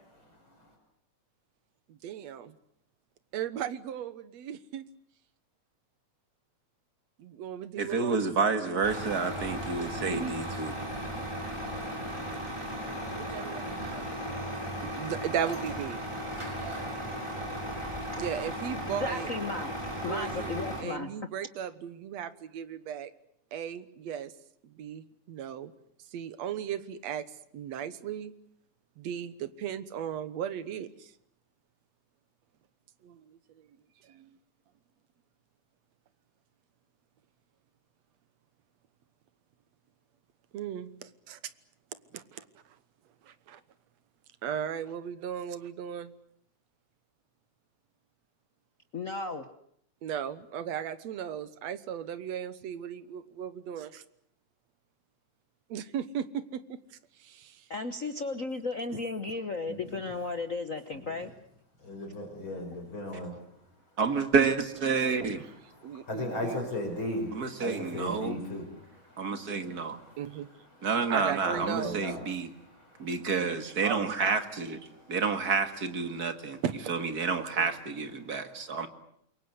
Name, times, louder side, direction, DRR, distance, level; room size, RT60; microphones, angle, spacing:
voice 1, 0.3-0.7 59.7-59.9 60.9-61.0 61.8-63.4 65.8-70.4 70.7-70.9 71.4-72.2 72.5-73.3 74.9-75.2, left 1 dB, 40° left, 4 dB, 5.5 m, -38 dB
voice 2, 1.9-2.5 3.3-4.8 7.2-8.2 9.9-10.4 12.2-12.5 13.1-14.1 14.8-16.9 18.2-19.3 20.1-23.1 23.5-24.3 24.6-25.7 26.1-27.3 27.5-28.3 29.0-31.1 33.0-33.6 34.0-34.4 40.5-41.4 42.1-42.5 43.2-43.6 44.4-46.1 50.0-54.0 55.7-56.8 57.2-57.7 65.1-65.5 65.8-66.6 70.2-70.6 71.1-72.1 73.8-74.0 76.6-76.9 77.6-77.7, right 9 dB, 70° right, 14 dB, 2.3 m, -37 dB
voice 3, 7.8-10.7 64.0-65.4 67.3-68.4 69.2-70.0 70.8-72.5 73.0-76.6 76.9-78.9, right 5 dB, 35° right, 9 dB, 2.0 m, -29 dB
Truck, 8.8-20.8, equal, 10° right, 6.4 m, -36 dB
voice 4, 18.8-19.7 20.0-21.1 48.9-49.5 57.7-61.3, left 3 dB, 70° left, 9 dB, 0.7 m, -34 dB
28.0 x 22.5 x 8.1 m, 0.70 s
omnidirectional pair, 3.3 m